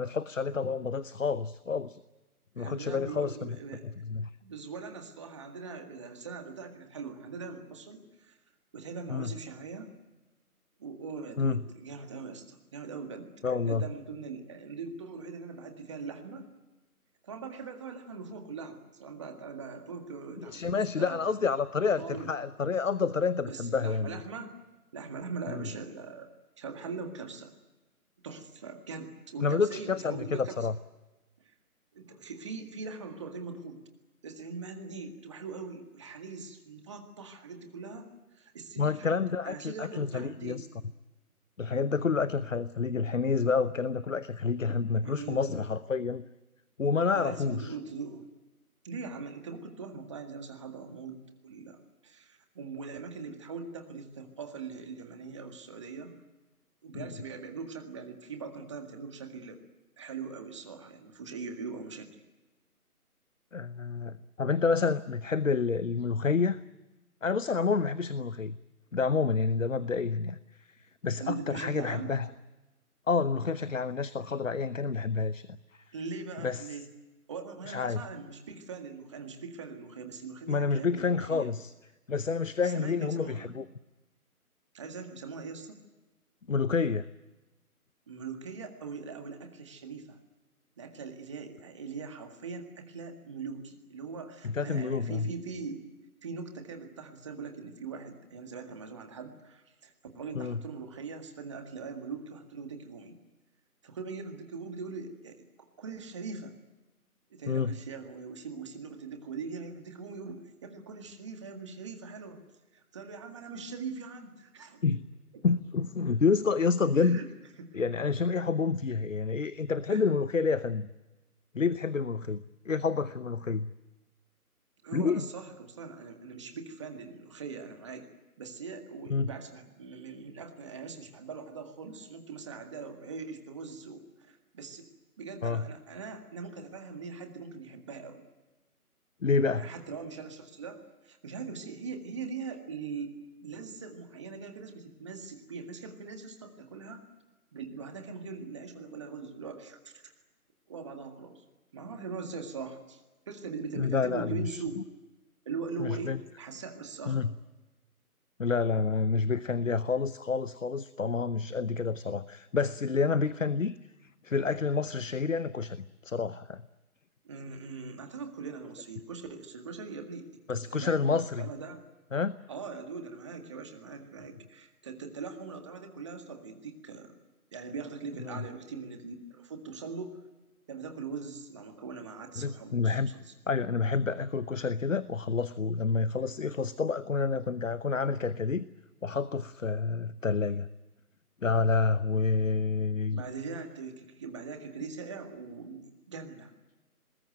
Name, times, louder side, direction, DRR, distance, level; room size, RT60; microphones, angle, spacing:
voice 1, 0.0-2.0 2.6-3.6 3.8-4.3 9.1-9.3 11.4-11.6 13.4-13.8 20.4-24.2 25.5-25.6 29.4-30.8 38.8-40.7 41.6-46.3 46.8-47.7 57.0-57.1 63.5-66.6 67.2-68.6 68.9-70.4 71.0-72.3 73.1-75.5 76.4-76.7 77.7-78.0 80.5-81.7 82.1-83.6 86.5-87.0 94.4-95.3 100.3-100.6 107.5-107.8 114.8-115.0 115.4-117.2 117.7-120.9 121.5-123.7 124.9-125.3 129.1-129.3 135.4-135.7 139.2-139.7 153.8-154.6 155.8-156.2 157.1-157.3 158.4-163.7 164.2-166.6 170.5-171.5 172.1-172.3 178.2-178.4 182.4-183.1 183.5-188.6 189.0-190.7 191.4-193.2, left 5 dB, 60° left, 15 dB, 0.9 m, -29 dB
voice 2, 2.6-3.8 4.4-8.4 8.7-9.9 10.8-16.5 17.2-21.4 22.0-22.3 23.5-24.5 24.9-26.3 26.6-27.5 28.2-30.6 31.4-31.5 31.9-33.8 34.2-38.1 38.3-39.2 39.4-40.7 45.0-45.5 47.1-48.2 48.8-51.2 51.4-56.1 56.8-59.6 60.0-62.2 71.2-72.1 75.9-76.9 77.3-81.5 82.6-83.6 84.7-85.8 88.1-90.2 90.8-95.8 96.2-103.1 103.8-105.4 105.8-106.5 107.3-112.4 112.7-114.9 117.0-117.3 117.6-117.8 119.9-120.0 124.8-128.1 128.4-134.8 135.2-138.2 139.5-143.1 143.4-147.0 147.5-150.1 150.7-151.4 151.7-154.8 155.5-157.3 167.2-171.8 172.5-177.1 177.5-180.2 180.7-183.3 193.1-196.5, right 5 dB, 20° right, 5 dB, 1.9 m, -41 dB
25.5 x 20.5 x 9.2 m, 1.1 s
figure-of-eight pair, 160°, 45 cm